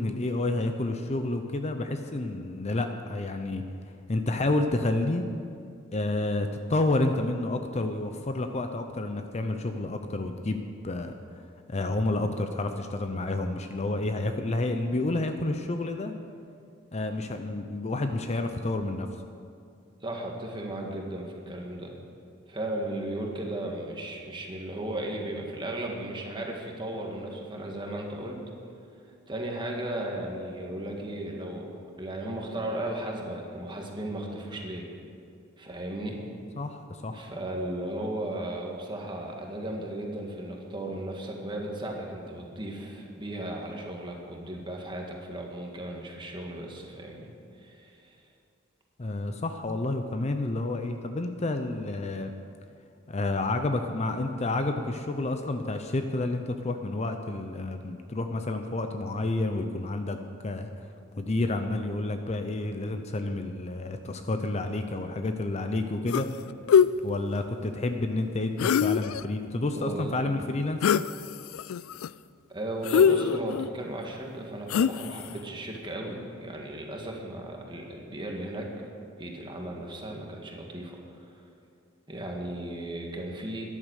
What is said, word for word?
الإيه آي هياكل الشغل وكده، باحس إن لأ، يعني أنت حاول تخلّيه آآ تتطوّر أنت منّه أكتر ويوفّر لك وقت أكتر إنّك تعمل شغل أكتر وتجيب آآ عُملا أكتر تعرف تشتغل معاهم، مش اللي هو إيه هياكل اللي هي اللي بيقول هياكل الشغل ده آآ مش ه الواحد مش هيعرف يطوّر من نَفْسه. صح، اتفق معاك جدا في الكلام ده. فعلا اللي بيقول كده مش مش اللي هو ايه، بيبقى في الاغلب مش عارف يطور من نفسه فعلا زي ما انت قلت. تاني حاجة يعني يقول لك ايه، لو يعني هم اخترعوا الآلة الحاسبة، المحاسبين ما اختفوش ليه؟ فاهمني؟ صح، صح. فاللي هو بصراحة أداة جامدة جدا في إنك تطور من نفسك، وهي بتساعدك، أنت بتضيف بيها على شغلك وتضيف بيها في حياتك في العموم كمان، مش في الشغل بس، فاهمني؟ آآ صح والله، وكمان اللي هو إيه، طَب أنت ال آآ عجبك مع أنت عجبك الشغل أصلًا بتاع الشركة ده، اللي أنت تروح من وقت ال تروح مثلًا في وقت معيّن ويكون عندك آه، مدير عمّال يقول لك بقى إيه لازم تسلِّم ال التاسكات اللي عليك أو الحاجات اللي عليك وكده، والّا كنت تحب إن أنت إيه تدوس في عالم الفري أنت دوست أصلًا في عالم الfreelance ده؟ آه والله بص، لو هتتكلم على الشركة فأنا بصراحة ما حبيتش الشركة أوي، يعني للأسف ما ال- البيئة اللي هناك، بيئة العمل نفسها ما كانتش لطيفة. يعني كان في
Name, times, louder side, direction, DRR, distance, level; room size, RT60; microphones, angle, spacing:
voice 1, 0.0-3.6 4.1-5.2 5.9-11.1 11.7-16.1 16.9-19.1 36.6-37.3 49.0-52.3 53.1-60.2 60.4-60.7 61.1-66.3 67.0-71.0, left 2 dB, 35° left, 7 dB, 0.6 m, -29 dB
voice 2, 20.0-21.9 22.5-28.4 29.0-34.9 35.6-36.2 37.1-47.3 47.6-48.2 69.7-70.2 72.5-78.7 79.2-81.5 82.1-83.6, right 1 dB, 25° right, 0 dB, 1.8 m, -36 dB
sound 1, 66.1-66.4 66.7-66.9 68.6-69.2 70.8-71.1 71.5-72.1 72.8-73.7 74.7-75.2, left 7 dB, 80° left, 0.3 m, -22 dB
13.5 x 11.0 x 6.5 m, 2.4 s
head